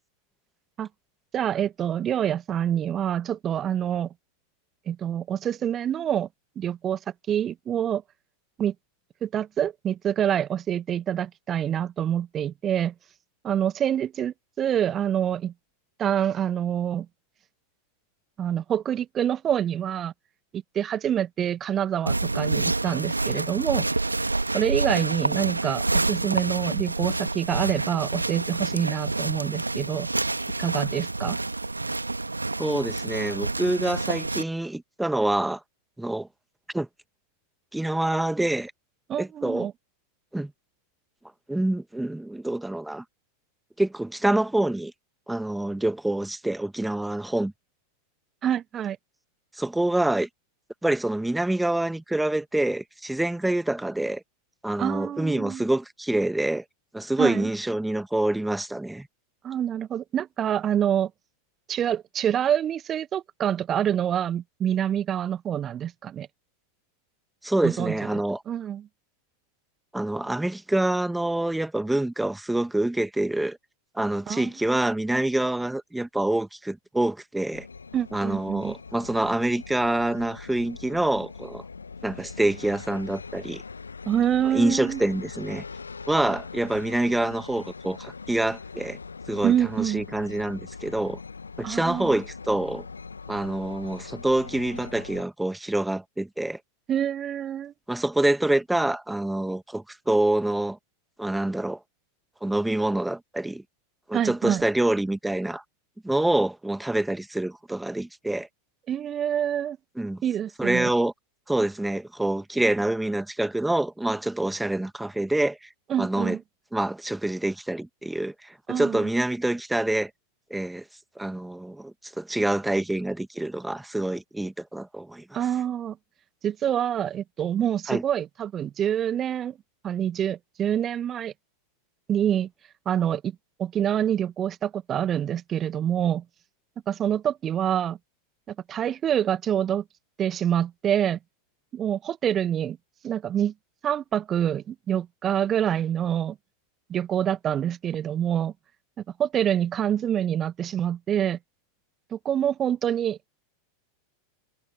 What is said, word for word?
あ、じゃあ、えっと、りょうやさんには、ちょっと、あの、えっと、おすすめの旅行先をみふたつ、みっつぐらい教えていただきたいなと思っていて、あの、先日、あの、一旦、あの、あの北陸の方には行って初めて金沢とかに行ったんですけれども、それ以外に何かおすすめの旅行先があれば教えてほしいなと思うんですけど、いかがですか？そうですね。僕が最近行ったのは、あの、うん沖縄で、おえっと、ー。うん、うん、うん、どうだろうな。結構北の方に、あの、旅行して、沖縄の本、はいはい。そこが、やっぱりその南側に比べて自然が豊かで、ああの、海もすあ、ごく綺麗で、すごいはい。印象に残りましたね。ああ、なるほど。なんか、あの、チュラチュラ海水族館とかあるのは南側の方なんですかね？ごそうですね。存知です？あの、うん。あの、アメリカのやっぱ文化をすごく受けている、あの、あ地域はあ、南側がやっぱ大きく多くて、うんあうんうん。の、ま、そのアメリカな雰囲気の、この、なんかステーキ屋さんだったり、へま、飲食え。店ですね、は、やっぱ南側の方がこう活気があって、すごいうんうん。楽しい感じなんですけど、ま、北の方ああ、行くと、あの、もうサトウキビ畑がこう広がってて、へえ。まあ、そこで採れた、あの、黒糖の、まあ、なんだろう、こう飲み物だったり、まあ、ちょっとしはいはい。た料理みたいなのを、もう食べたりすることができて、ええ、うん、いいですね。それをそうですね、こう綺麗な海の近くの、まあ、ちょっとおしゃれなカフェで、まあ、飲めうんうん。まあ、食事できたりっていう、ま、ちょっとああ、南と北で、ええ、すあの、ちょっと違う体験ができるのがすごいいいとこだと思います。ああ、実は、えっと、もうはい、すごい多分じゅうねん、あ、にじゅう、じゅうねんまえに、あの、い沖縄に旅行したことあるんですけれども、なんかその時は、なんか台風がちょうど来てしまって、もうホテルになんかみさんぱくよっかぐらいの旅行だったんですけれども、なんかホテルに缶詰になってしまって、どこもほんとに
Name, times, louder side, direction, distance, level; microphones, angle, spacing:
voice 1, 1.3-4.1 4.9-6.3 6.6-7.0 7.3-8.0 8.6-8.7 9.2-12.9 13.4-15.5 16.0-17.1 18.4-20.1 20.5-23.9 24.5-30.1 30.6-31.4 39.1-39.7 48.4-49.0 54.8-55.7 57.2-57.5 59.4-61.1 61.7-66.3 67.6-68.2 68.5-68.9 74.3-74.5 77.9-78.7 84.1-85.0 89.4-90.0 91.6-92.2 96.9-97.7 104.1-104.6 108.9-109.8 110.2-110.9 115.9-116.4 118.7-119.1 125.3-126.0 126.4-129.6 129.8-131.3 132.1-132.5 132.9-136.2 136.9-138.0 138.7-139.8 140.2-141.2 141.7-142.8 143.0-143.5 143.8-146.4 146.9-148.5 149.2-151.4 152.1-153.2, right 10 dB, 25° right, 1.9 m, -26 dB
sound 1, 22.1-34.4, right 2 dB, 80° right, 2.1 m, -28 dB
voice 2, 32.6-35.6 36.0-36.3 36.7-36.9 37.7-38.7 39.2-39.7 40.3-40.5 41.5-43.0 43.8-44.9 45.3-47.5 49.6-50.3 50.8-54.2 54.6-56.6 56.9-59.1 67.4-68.4 69.9-73.6 74.0-77.7 78.1-81.6 82.0-83.6 84.4-85.6 86.1-89.0 89.3-91.2 91.6-92.9 93.3-96.6 97.9-100.8 101.2-101.8 102.4-103.6 104.1-105.6 106.0-108.5 110.0-110.2 110.6-111.1 111.5-115.7 116.0-116.4 116.7-120.1 120.5-120.8 121.2-125.4 127.9-128.0, right 1 dB, 5° right, 2.0 m, -26 dB
sound 2, 77.5-95.2, left 5 dB, 75° left, 1.7 m, -42 dB
figure-of-eight pair, 90°, 0 cm